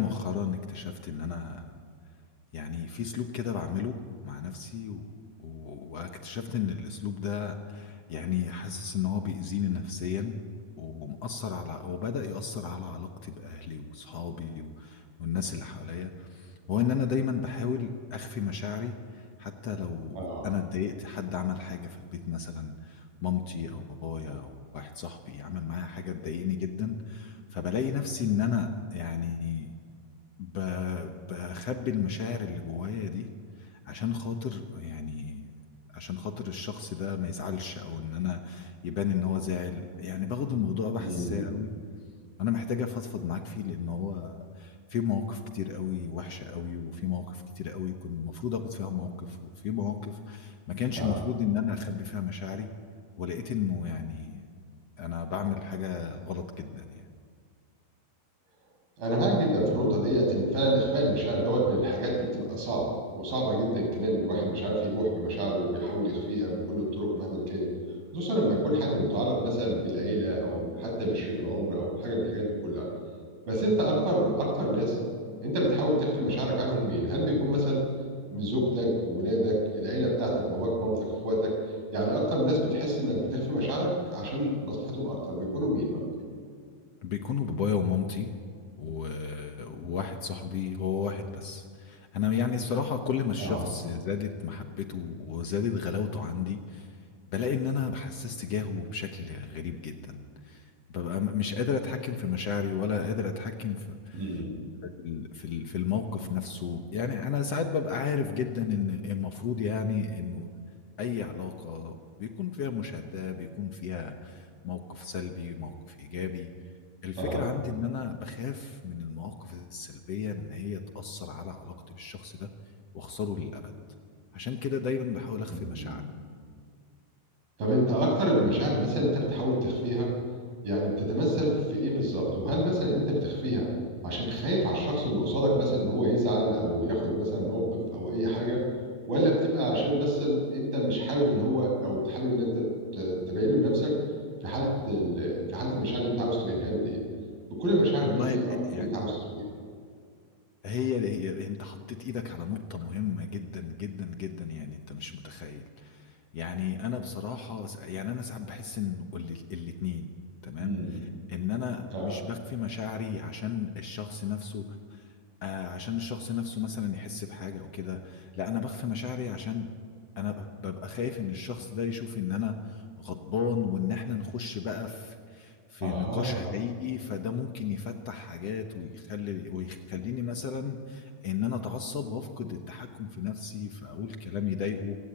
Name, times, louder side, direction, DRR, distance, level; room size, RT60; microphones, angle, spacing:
voice 1, 0.0-1.8 2.5-4.0 4.2-5.1 5.4-10.4 10.8-20.2 20.4-29.7 30.4-33.3 33.6-35.5 35.9-41.7 42.4-52.7 53.2-54.4 55.0-57.0 87.0-88.3 88.8-96.9 97.3-104.4 104.8-110.5 111.0-116.5 117.0-122.5 122.9-123.7 124.3-126.0 148.0-148.4 148.7-149.0 150.6-160.1 160.4-164.6 165.4-169.7 170.2-185.0, left 7 dB, 60° left, 5 dB, 1.8 m, -33 dB
voice 2, 20.1-20.5 41.0-41.5 51.0-51.2 59.0-67.7 68.1-72.8 73.5-75.0 75.4-77.8 78.3-81.5 81.9-86.0 93.4-93.7 104.1-104.6 117.2-117.4 125.5-126.0 127.6-130.1 130.6-133.7 134.0-138.6 139.1-142.6 142.9-144.0 144.4-147.0 147.5-149.4 160.6-161.0 161.9-162.1 175.8-176.5, equal, 90° right, -1 dB, 7.8 m, -28 dB
26.5 x 16.5 x 8.9 m, 2.1 s
omnidirectional pair, 4.0 m